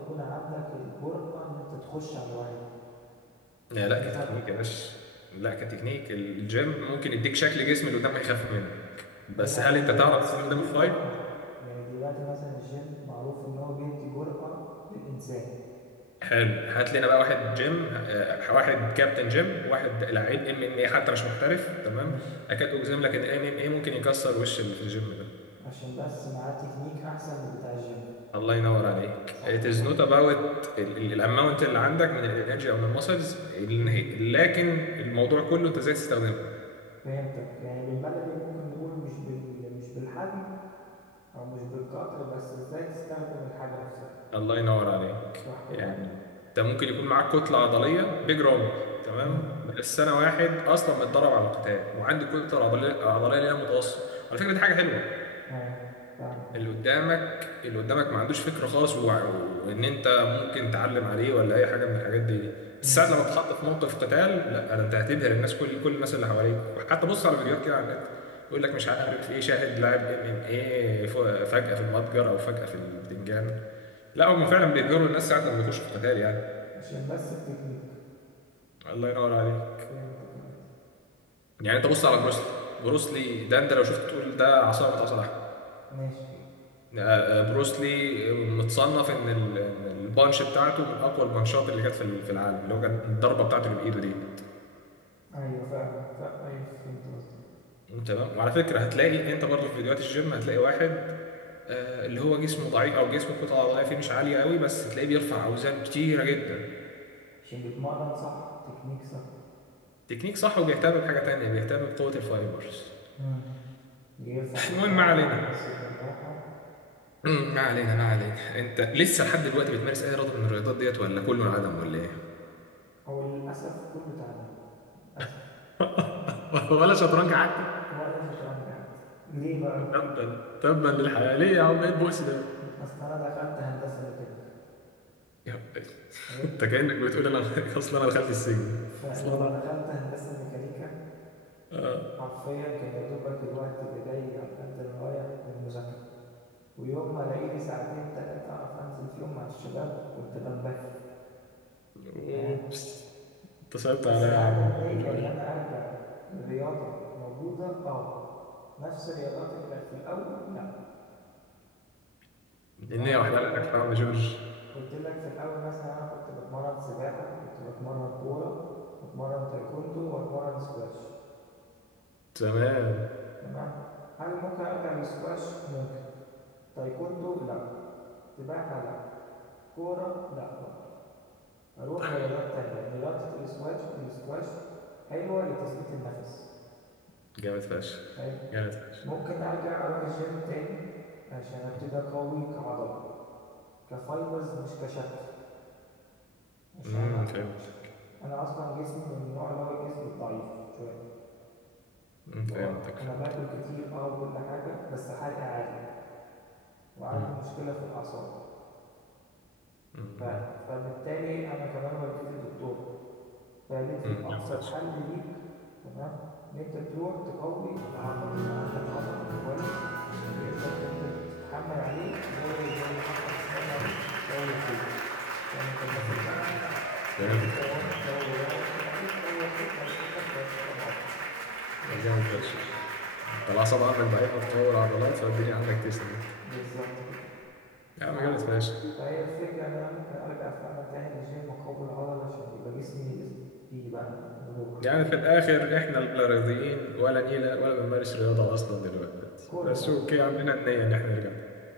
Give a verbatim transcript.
يكون عندك الجرأة إن أنت تخش على الوعي. لا لا، دي فرق. كتكنيك يا باشا. لا كتكنيك، الجيم ممكن يديك شكل جسم اللي قدام هيخاف منك، بس هل انت تعرف تستخدم قدام الفايت؟ يعني دلوقتي مثلا الجيم معروف إن هو بيدي جرأة للإنسان. حلو، هات لنا بقى واحد جيم، آه، واحد كابتن جيم، واحد لعيب ام ام اي حتى مش محترف، تمام؟ اكاد اجزم لك ان الام ام اي ممكن يكسر وش اللي في الجيم ده. عشان بس معاه تكنيك أحسن من بتاع الجيم. الله ينور عليك. It is not about الاماونت اللي عندك من الانرجي او من المسلز، لكن الموضوع كله انت ازاي تستخدمه. فهمتك، يعني بالبلدي ممكن نقول مش بال... مش بالحجم أو مش بالقطر، بس إزاي تستخدم الحاجة نفسها. الله ينور عليك. صح كده؟ يعني انت ممكن يكون معاك كتله عضليه بيج رامي، تمام؟ بس انا واحد اصلا متدرب على القتال وعندي كتله عضليه عضليه ليها متوسط، على فكره دي حاجه حلوه. أه فاهم. اللي قدامك اللي قدامك ما عندوش فكر خاص وع- وان انت ممكن تعلم عليه ولا اي حاجه من الحاجات دي. بس ساعه لما تتحط في موقف قتال، لا ده انت هتبهر الناس، كل كل الناس اللي حواليك. حتى بص على فيديوهات كده على النت، يقول لك مش عارف ايه، شاهد لاعب ام ام ايه فجاه في المتجر او فجاه في البتنجان. لا هم فعلا بيبهروا الناس ساعه لما بيخشوا في قتال يعني. عشان بس التكنيك. الله ينور عليك. فهمتك أه. يعني انت بص على بروسلي بروسلي ده، انت لو شفت تقول ده عصام متعصب احمد. ماشي. آه، بروسلي متصنف ان ال- إن البانش بتاعته من اقوى البانشات اللي جت في ال- في العالم، اللي هو كانت الضربه بتاعته اللي بايده دي. أيوه فاهم فاهم، أيوه فهمت قصدك. تمام. وعلى فكره هتلاقي انت برضه في فيديوهات الجيم هتلاقي واحد آه، اللي هو جسمه ضعيف او جسمه قطعه عضليه فيه مش عاليه قوي، بس تلاقيه بيرفع اوزان كتيره جدا. عشان بيتمرن صح، تكنيك صح. تكنيك صح، وبيهتم بحاجه تانيه، بيهتم بقوه الفايبرز. مم. بيرفع المهم ما علينا. العضلات بس بالراحة. أمم، ما علينا ما علينا. انت لسه لحد دلوقتي بتمارس اي رياضه من الرياضات ديت ولا كله انعدم ولا ايه؟ هو للأسف كله تعبان للأسف. ولا شطرنج حتى؟ ولا شطرنج حتى. ليه بقى؟ تبا تبا للحياه. ليه يا عم ايه البؤس ده؟ أصل أنا دخلت هندسة ميكانيكا. يا انت كانك بتقول انا اصلا انا دخلت السجن اصلا. فلما دخلت هندسة ميكانيكا اه حرفيا كان يا دوبك الوقت اللي جاي على قد الرايح للمذاكرة، ويوم ما الاقيلي ساعتين تلاتة أعرف أنزل فيهم مع الشباب كنت بنبهر. فاهم؟ اوبس، انت صعبت بس عليا يا عم. عارف إيه؟ إن أنا أرجع الرياضة موجودة أه، نفس الرياضات اللي كانت في الأول لأ. النية يعني واحدة قلت لك لك فاهم يا جورج. قلت لك في الأول مثلا أنا كنت بتمرن سباحة، كنت بتمرن كورة، بتمرن تايكوندو، وبتمرن سكواش. تمام. تمام. هل ممكن أرجع للسكواش؟ ممكن. تايكوندو لأ. سباحة لأ. كورة لأ برضه. أروح لرياضات تانية. رياضة السكواش السكواش حلوة لتثبيت النفس. جامد فشخ حلو. جامد فشخ. ممكن أرجع أروح الجيم تاني عشان أبتدي أقوي كعضلة، كفايبرز مش كشكل. عشان امم أنا فهمتك أنا أصلا جسمي من النوع اللي هو الجسم الضعيف شوية. أمم، اللي هو فهمتك أنا باكل كتير أه وكل حاجة، بس حرقي عالي وعندي أمم، مشكلة في الأعصاب. ف... أمم، فبالتالي أنا كمان وديت الدكتور، فقالت لي أمم، جامد أبسط فشخ. حل ليك تمام إن أنت تروح تقوي العضل، يبقى عندك عضل كويس تقدر أنت تتحمل عليه زي زي حتى تتحمل عليه زي كده. يعني أنت لما تتحمل فهمتك. تقوم تقوي واحد أكيد أول فكرة بتبقى طبعا. بس جامد فشخ. انت الاعصاب عندك ضعيفة تطور عضلات، فالدنيا عندك تسند. بالظبط كده. يا عم جامد فشخ. فهي الفكرة إن أنا ممكن أرجع فعلا تاني للجيم أقوي العضلة عشان يبقى جسمي فيه بقى نمو. يعني في الاخر احنا لا رياضيين ولا نيلة ولا بنمارس رياضة اصلا دلوقتي، كله بس بقى. اوكي عندنا النية ان احنا نرجع.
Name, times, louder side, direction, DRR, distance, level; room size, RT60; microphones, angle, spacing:
voice 1, 0.0-2.6 3.8-4.3 9.3-11.1 11.6-14.5 14.9-15.5 22.0-22.3 25.6-28.0 29.4-29.9 33.8-34.1 37.0-40.4 41.3-44.1 45.4-45.9 49.2-49.5 55.5-55.8 56.2-56.5 62.8-63.1 76.7-77.8 79.9-80.5 85.9-86.2 95.3-97.2 98.9-99.1 107.4-109.3 113.2-113.5 114.2-116.3 123.0-124.5 125.1-125.4 127.9-128.8 129.3-129.9 132.6-134.4 136.3-136.5 138.9-140.9 142.2-146.0 146.8-150.8 152.3-152.6 154.0-156.0 156.3-158.1 158.8-160.6 162.9-163.6 164.7-168.5 169.1-171.0 173.4-173.8 174.2-175.9 176.7-177.6 178.4-178.9 179.7-180.7 181.8-184.5 185.1-186.4 188.2-188.3 189.0-190.8 191.3-192.9 193.9-195.0 196.7-197.3 197.6-197.7 198.2-200.4 200.8-200.9 202.4-205.8 207.0-208.3 210.2-210.4 210.7-212.8 213.7-215.2 215.8-216.1 216.5-219.8 220.3-221.1 221.4-224.0 224.3-224.8 225.5-226.4 227.2-231.1 231.8-232.1 232.3-232.6 236.4-237.2 238.1-238.3 239.0-243.3 243.7-245.1 249.5-249.9, equal, 20° left, -14 dB, 2.5 m, -36 dB
voice 2, 3.7-4.9 5.3-8.8 9.4-10.2 10.5-10.9 16.2-22.2 22.5-25.3 28.3-29.1 29.4-30.5 30.8-36.5 44.3-45.4 45.7-46.2 46.6-48.7 49.0-49.5 49.8-55.1 56.5-57.3 57.6-62.6 62.8-68.0 68.5-73.6 74.1-76.4 78.8-79.6 81.6-82.5 82.8-85.3 86.9-94.2 97.9-101.0 101.7-106.7 110.1-112.9 114.6-115.4 117.2-122.2 125.2-125.3 125.8-127.7 129.9-132.5 135.5-138.8 139.2-139.5 141.7-142.0 152.0-152.9 153.7-155.3 162.9-164.4 172.4-173.1 182.0-182.2 187.4-188.0 188.5-189.0 196.8-197.5 202.3-202.8 207.1-207.3 209.9-210.4 214.0-214.2 226.1-226.2 227.2-227.5 227.8-227.9 231.9-232.5 233.3-236.2 238.0-238.9 244.8-249.3 249.6-251.4, left 3 dB, 60° left, 7 dB, 0.7 m, -26 dB
Applause, 217.8-237.4, right 3 dB, 80° right, 1.0 m, -36 dB
22.5 x 8.1 x 3.1 m, 2.8 s
head